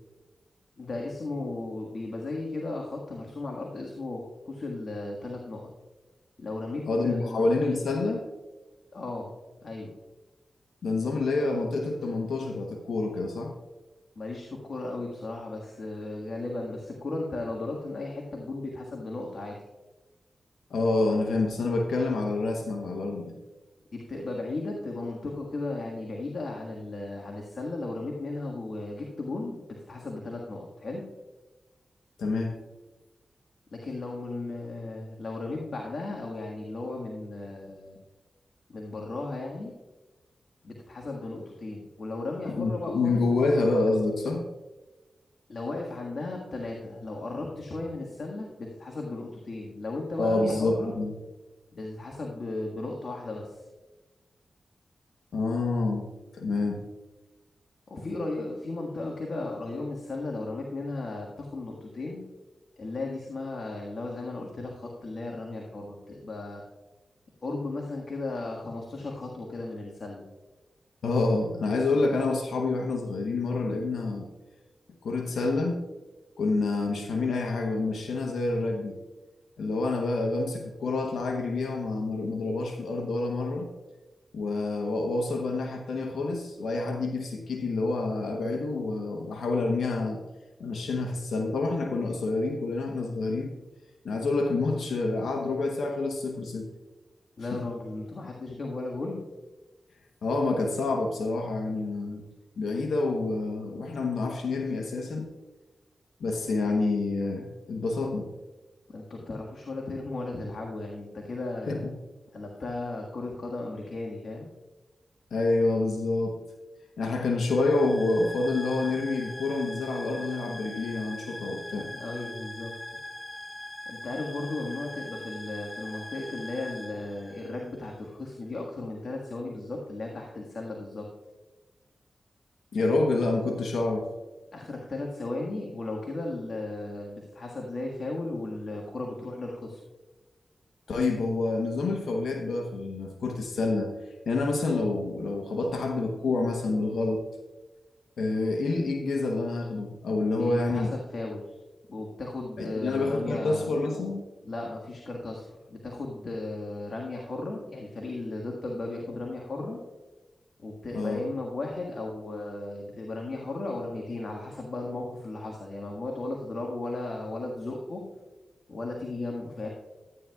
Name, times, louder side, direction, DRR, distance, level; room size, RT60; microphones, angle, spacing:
voice 1, 0.8-5.7 6.4-7.5 8.9-9.3 9.6-9.9 14.1-19.6 23.9-31.1 33.7-38.0 38.7-39.7 40.6-43.4 45.5-50.9 51.7-53.6 57.9-62.2 62.8-66.6 67.4-70.3 97.4-99.3 108.9-111.8 112.3-114.5 121.8-122.7 123.9-131.0 134.5-139.8 150.4-151.6 151.9-153.7 154.4-159.8 160.6-168.0 168.7-169.7, left 2 dB, 65° left, 0 dB, 1.6 m, -35 dB
voice 2, 6.9-8.2 10.8-13.5 20.7-23.4 32.2-32.6 42.5-44.4 50.2-51.1 55.3-56.9 71.0-74.3 75.0-75.8 76.4-79.0 79.6-83.7 84.3-90.2 90.6-93.5 94.0-96.7 97.5-97.6 100.2-102.2 102.6-105.3 106.2-108.3 111.7-111.9 115.3-116.4 117.0-121.9 132.7-134.1 140.9-143.9 144.3-147.2 148.2-150.9 152.6-154.3 160.9-161.2, left 3 dB, 85° left, 2 dB, 0.9 m, -28 dB
sound 1, 117.5-128.0, left 1 dB, 10° left, 3.3 m, -42 dB
13.5 x 9.2 x 2.4 m, 1.1 s
cardioid pair, 45°, 0 cm